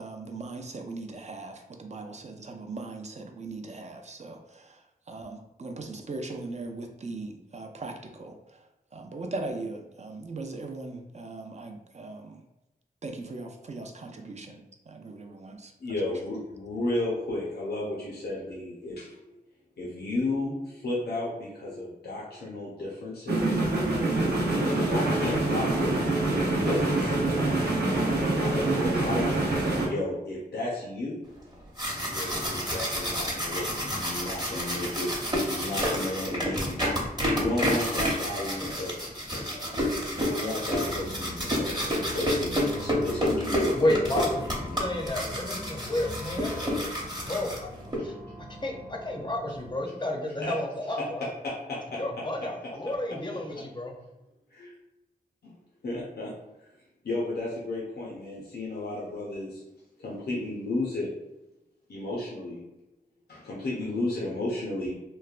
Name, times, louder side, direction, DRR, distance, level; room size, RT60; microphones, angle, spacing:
voice 1, 0.0-4.8 5.1-8.7 8.9-12.4 13.0-15.7, right 3 dB, 45° right, 3 dB, 0.4 m, -39 dB
voice 2, 15.8-19.2 19.8-23.6 24.4-31.2 32.0-35.1 35.4-39.1 40.1-43.8 44.7-45.2 48.0-48.4 50.4-50.6 51.0-51.1 51.4-52.0 54.5-54.7 55.4-55.5 55.8-56.3 57.0-59.6 60.0-61.1 61.9-62.6 63.3-64.9, left 2 dB, 85° left, -5 dB, 0.6 m, -33 dB
sound 1, 23.3-29.9, right 2 dB, 90° right, 0.6 m, -25 dB
sound 2, 31.5-48.0, equal, 25° right, 0.8 m, -30 dB
sound 3, 40.7-49.7, left 1 dB, 65° right, 0.9 m, -42 dB
voice 3, 43.8-46.8 47.2-47.5 48.0-48.1 48.6-51.2 52.0-53.9, left 1 dB, 30° left, 0 dB, 0.5 m, -31 dB
3.1 x 2.1 x 2.4 m, 0.95 s
wide cardioid pair, 65°, 16 cm